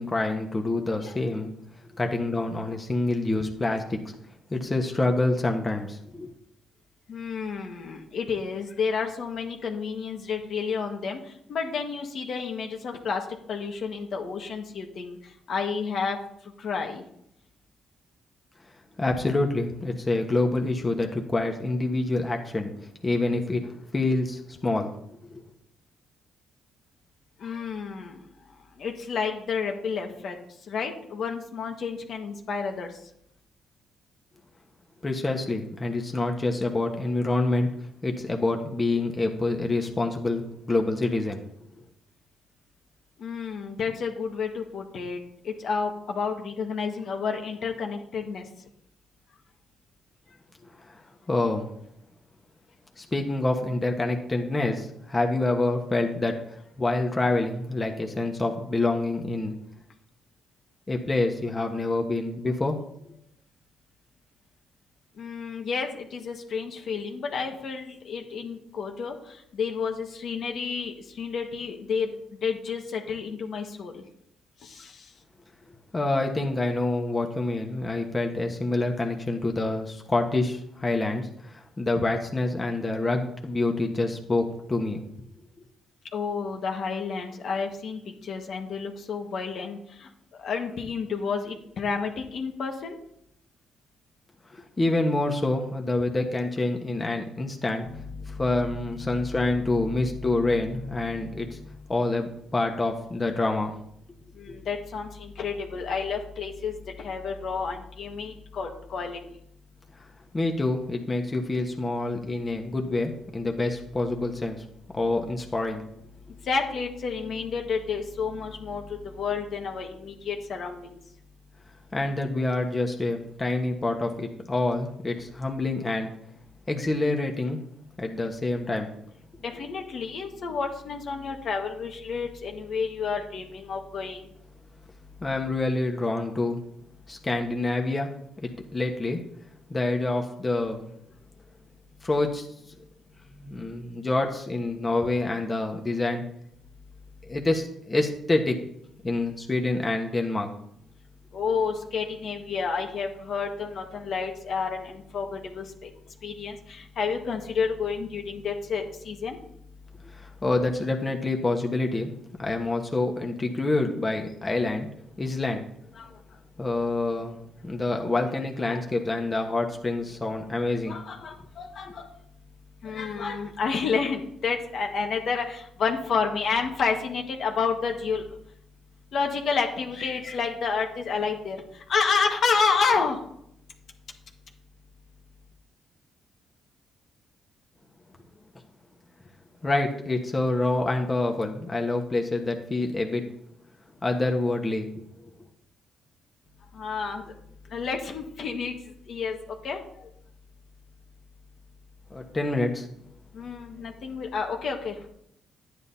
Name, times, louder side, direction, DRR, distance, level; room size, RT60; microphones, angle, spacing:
voice 1, 0.0-1.5 1.9-4.1 4.5-6.3 19.0-24.9 25.3-25.4 35.0-41.4 41.8-41.9 50.8-51.0 51.3-51.7 53.0-59.6 60.9-62.9 75.9-85.0 94.5-97.9 98.3-101.6 101.9-103.7 104.5-104.6 110.3-114.6 114.9-115.8 121.9-126.1 126.7-127.7 128.0-128.9 135.2-136.6 137.1-138.1 138.4-139.2 139.7-140.9 142.0-142.5 143.4-146.2 147.2-148.6 149.0-150.5 160.0-162.1 162.4-164.9 165.2-165.6 166.6-167.4 167.6-171.0 171.9-172.0 189.6-193.3 194.0-194.9 202.1-202.9, left 2 dB, 25° left, 2 dB, 1.3 m, -27 dB
voice 2, 7.1-15.2 15.5-16.2 16.6-17.0 27.4-28.2 28.8-30.4 30.7-32.9 43.2-45.2 45.4-48.4 65.2-74.0 74.6-75.1 86.1-90.1 90.4-93.0 97.8-101.9 104.3-109.2 116.4-121.0 129.4-134.3 151.3-155.9 156.2-159.4 166.0-166.1 166.7-166.9 168.7-168.8 170.9-172.2 172.8-178.2 179.1-183.2 196.7-197.3 197.7-198.8 199.1-200.1 203.3-205.1, left 5 dB, 65° left, 3 dB, 1.6 m, -30 dB
11.0 x 9.6 x 2.8 m, 0.74 s
cardioid pair, 90°, 0 cm